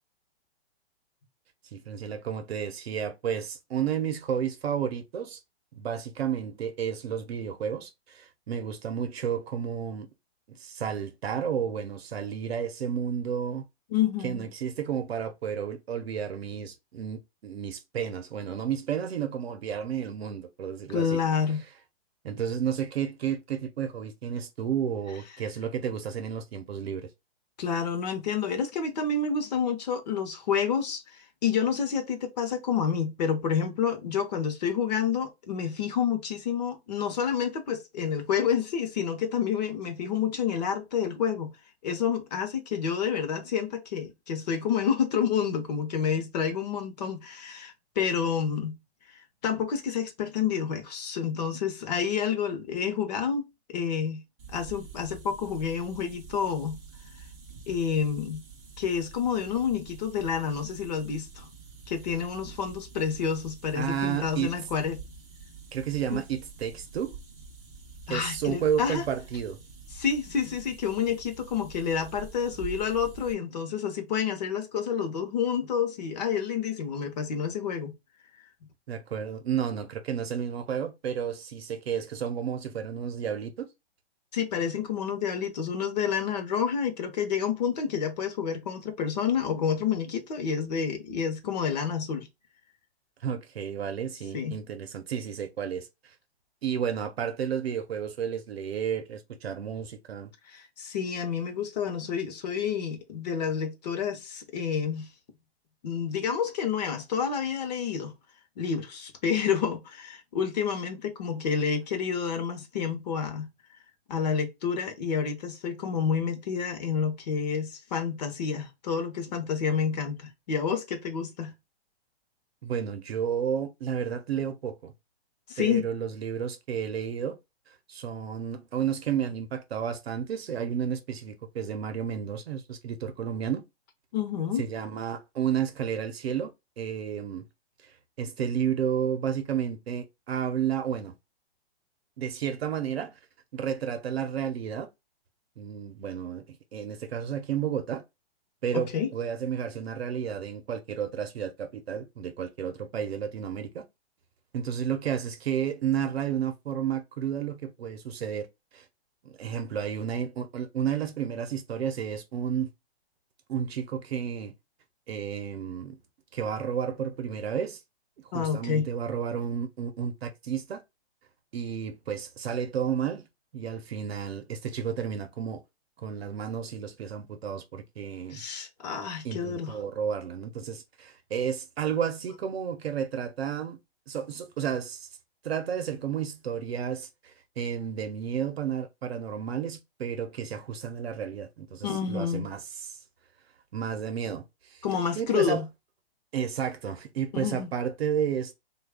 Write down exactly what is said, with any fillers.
Sí, Francela, como te decía, pues uno de mis hobbies favoritos básicamente es los videojuegos. Me gusta mucho como saltar o bueno, salir a ese mundo que no Ujú. existe como para poder ol- olvidar mis, mm, mis penas. Bueno, no mis penas, sino como olvidarme del mundo, por decirlo así. Claro. Entonces, no sé qué, qué, qué tipo de hobbies tienes tú o qué es lo que te gusta hacer en los tiempos libres. Claro, no entiendo. Vieras que a mí también me gustan mucho los juegos y yo no sé si a ti te pasa como a mí, pero por ejemplo, yo cuando estoy jugando me fijo muchísimo, no solamente pues en el juego en sí, sino que también me, me fijo mucho en el arte del juego. Eso hace que yo de verdad sienta que, que estoy como en otro mundo, como que me distraigo un montón, pero mm, tampoco es que sea experta en videojuegos. Entonces ahí algo he jugado. eh, hace, hace poco jugué un jueguito em, que es como de unos muñequitos de lana, no sé si lo has visto, que tiene unos fondos preciosos, parece Ah, pintados en It's, acuarela. creo que se llama It Takes Two. Ah, Es un creo, juego ajá, compartido. sí, sí, sí, sí, que un muñequito como que le da parte de su hilo al otro y entonces así pueden hacer las cosas los dos juntos y, ay, es lindísimo, me fascinó ese juego. De acuerdo. No, no, creo que no es el mismo juego, pero sí sé que es que son como si fueran unos diablitos. Sí, parecen como unos diablitos, unos de lana roja y creo que llega un punto en que ya puedes jugar con otra persona o con otro muñequito y es de, y es como de lana azul. Ok, vale, sí, Sí. interesante. Sí, sí sé cuál es. Y bueno, aparte de los videojuegos, sueles leer, escuchar música. Sí, a mí me gusta, bueno, soy, soy de las lectoras, eh, mm, digamos que nuevas, toda la vida he leído libros, pero últimamente como que le he querido dar más tiempo a, a la lectura y ahorita estoy como muy metida en lo que es fantasía, todo lo que es fantasía me encanta. ¿Y a vos qué te gusta? Bueno, yo la verdad leo poco, pero Sí, los libros que he leído son unos que me han impactado bastante. Hay uno en específico que es de Mario Mendoza, es un escritor colombiano. Se ujú, llama Una escalera al cielo. Em, este libro básicamente habla, bueno, de cierta manera retrata la realidad, mm, bueno, en este caso es aquí en Bogotá, ok, pero puede asemejarse a una realidad en cualquier otra ciudad capital de cualquier otro país de Latinoamérica. Entonces lo que hace es que narra de una forma cruda lo que puede suceder. Ejemplo, hay una, un- una de las primeras historias es un, un chico que, em, que va a robar por primera vez, ah, ok, justamente va a robar un, un un taxista y pues sale todo mal y al final este chico termina como con las manos y los pies amputados porque ay, qué duro, intentó robarla, ¿no? Entonces es algo así como que retrata, so- so- o sea, s- trata de ser como historias eh, de miedo pana- paranormales, pero que se ajustan a la realidad, entonces lo hace ujú, más, más de miedo. como más Y pues crudo. a- exacto, y pues ujú, aparte de esto,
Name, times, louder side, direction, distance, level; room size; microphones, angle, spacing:
voice 1, 1.7-5.4 5.7-10.1 10.5-13.6 14.2-21.2 22.2-27.1 63.7-64.6 65.7-67.2 68.1-69.6 78.9-83.7 93.2-95.9 96.6-100.3 122.6-124.9 125.6-127.4 127.9-133.6 134.6-136.5 136.8-137.5 138.2-141.1 142.2-143.2 143.5-144.9 145.6-148.0 148.6-153.9 154.5-158.5 158.7-158.9 159.2-162.7 163.5-164.5 165.1-166.0 166.3-167.8 168.3-170.8 171.5-173.3 173.5-175.6 176.0-178.4 179.2-183.8 184.1-185.1 185.4-193.0 193.7-194.8 195.2-195.6 196.3-198.5, right 8 dB, 70° right, 0.7 m, -32 dB
voice 2, 13.9-14.5 20.9-21.6 27.6-41.5 41.8-48.7 49.4-54.2 54.5-56.8 57.7-58.4 58.8-61.5 61.9-65.0 66.1-66.2 68.1-69.0 70.0-77.9 84.3-92.3 94.3-94.5 100.5-105.1 105.8-108.1 108.6-113.5 114.1-121.5 125.5-125.8 134.1-134.6 148.7-149.1 168.3-168.8 178.3-179.7 191.8-192.5 194.8-195.6 197.3-197.7, left 7 dB, 40° left, 0.7 m, -29 dB
sound 1, 54.4-73.3, right 5 dB, 15° right, 0.4 m, -47 dB
3.1 x 2.3 x 3.4 m
hypercardioid pair, 155°, 32 cm